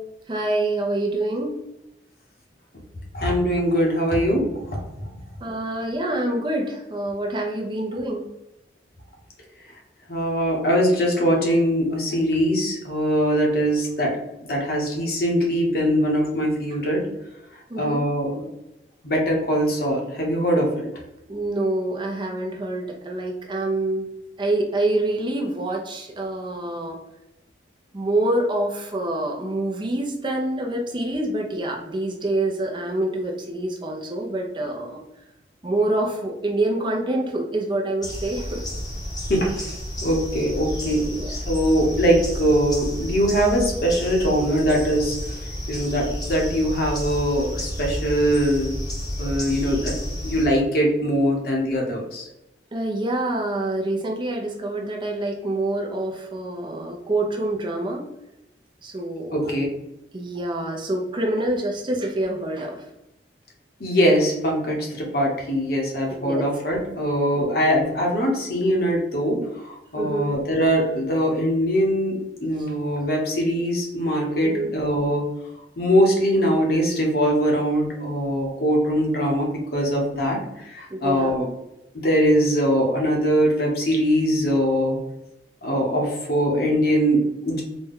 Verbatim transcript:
Hi, how are you doing? I'm doing good. How are you? Uh, yeah, I'm good. Uh, what have you been doing? Uh, I was just watching a series uh, that is that that has recently been one of my favorite. Mm-hmm. Uh, Better Call Saul. Have you heard of it? No, I haven't heard. Like, um, I I really watch uh more of uh, movies than web series, but yeah, these days uh, I'm into web series also, but uh, more of Indian content is what I would say. Okay, okay. Yeah. So, like, uh, do you have a special genre that is, you know, that that you have a special, uh, you know, that you like it more than the others? Uh, yeah, recently I discovered that I like more of uh, courtroom drama. So, Okay. yeah, so criminal justice, if you have heard of. Yes, Pankaj Tripathi. Yes, I've heard of Yes. it. Uh, I have I've not seen it though. Uh, Mm-hmm. there are the Indian uh, web series market Mm-hmm. uh, mostly nowadays revolve around uh, courtroom drama because of that. Yeah. Uh, there is uh, another web series uh, uh, of uh, Indian.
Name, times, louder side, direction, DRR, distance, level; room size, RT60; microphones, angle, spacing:
voice 1, 0.3-1.6 5.4-8.2 17.7-18.0 21.3-24.1 24.4-27.0 27.9-35.0 35.6-38.6 41.1-41.3 52.7-58.0 58.8-59.4 60.1-62.8 66.1-66.4 67.3-67.5 70.0-70.3 74.4-74.7 80.9-81.3, right 1 dB, 25° right, 0 dB, 0.5 m, -26 dB
voice 2, 3.1-4.8 10.1-14.1 14.4-17.0 17.8-18.5 19.0-20.9 39.3-45.1 45.7-48.8 49.2-49.9 50.2-52.3 59.3-59.7 63.8-69.4 69.6-75.2 75.8-81.4 81.9-85.0 85.6-87.6, equal, 55° left, -1 dB, 1.0 m, -22 dB
sound 1, 38.0-50.5, equal, 20° left, 0.8 m, -31 dB
4.1 x 2.3 x 3.6 m, 0.89 s
head